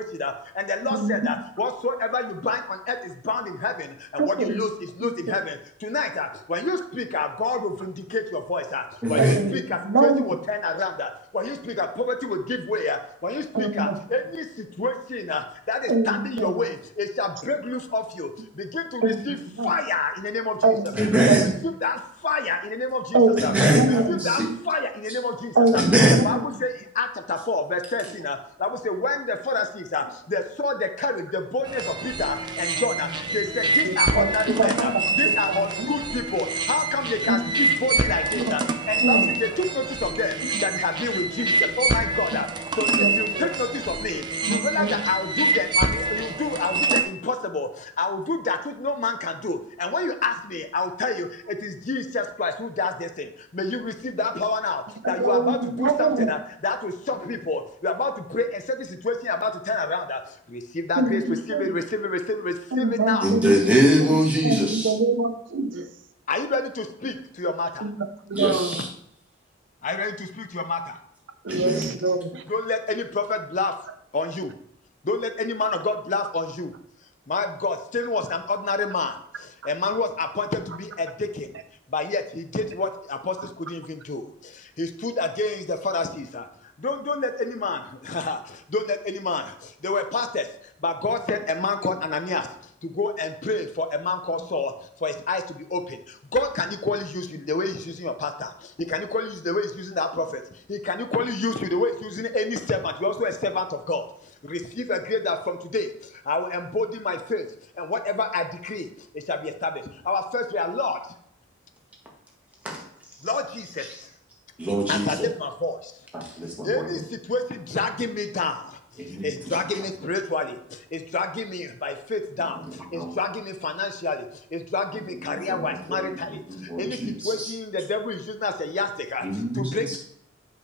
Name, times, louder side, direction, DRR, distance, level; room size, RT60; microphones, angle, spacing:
voice 1, 0.0-3.0 3.2-3.9 4.1-4.7 5.0-5.6 5.8-18.3 18.6-19.4 19.6-20.6 21.4-21.5 21.8-23.5 23.8-25.8 26.2-30.0 30.3-38.6 38.9-40.3 40.6-42.5 42.8-47.7 48.0-53.3 53.5-58.8 59.0-60.2 60.5-61.2 61.5-63.3 66.3-67.8 69.8-70.9 72.5-73.7 74.1-74.5 75.1-76.7 77.3-79.1 79.6-81.5 81.9-83.3 83.6-84.2 84.8-86.4 86.8-87.8 88.1-88.4 88.7-89.4 89.8-90.4 90.8-92.4 93.0-94.7 95.0-95.4 95.7-95.8 96.3-98.5 98.9-100.2 100.7-104.0 104.5-105.9 106.3-107.4 107.8-108.8 109.3-109.7 110.1-111.0 113.2-113.8 114.9-115.8 116.6-117.0 117.3-118.6 119.2-120.6 120.9-122.6 122.9-124.2 124.5-126.3 126.8-127.0 127.2-129.2 129.6-130.0, left 3 dB, 40° left, 9 dB, 0.6 m, -27 dB
voice 2, 0.9-1.3 4.2-4.6 5.0-5.1 9.2-10.4 13.5-14.0 15.9-16.6 19.0-19.2 19.4-19.7 20.6-21.6 23.1-24.3 25.5-26.5 33.8-35.0 35.5-35.9 37.3-37.4 38.3-38.7 39.0-39.3 42.9-43.5 44.4-45.0 45.4-45.5 55.0-56.3 61.0-61.8 62.7-65.9 67.8-67.9 68.3-68.8 71.4-72.4 83.4-83.5, right 3 dB, 80° right, 8 dB, 0.7 m, -24 dB
voice 3, 9.0-9.4 21.0-21.5 23.5-24.0 24.3-24.5 25.7-26.3 63.2-64.9 68.3-68.9 71.5-71.8 112.6-112.8 114.6-115.3 116.1-116.9 119.0-119.5 122.9-123.1 125.2-126.1 126.5-127.5 129.2-130.0, equal, 10° right, -1 dB, 1.4 m, -23 dB
sound 1, 31.7-47.0, right 3 dB, 25° right, 0.4 m, -26 dB
8.8 x 5.3 x 3.2 m, 0.69 s
head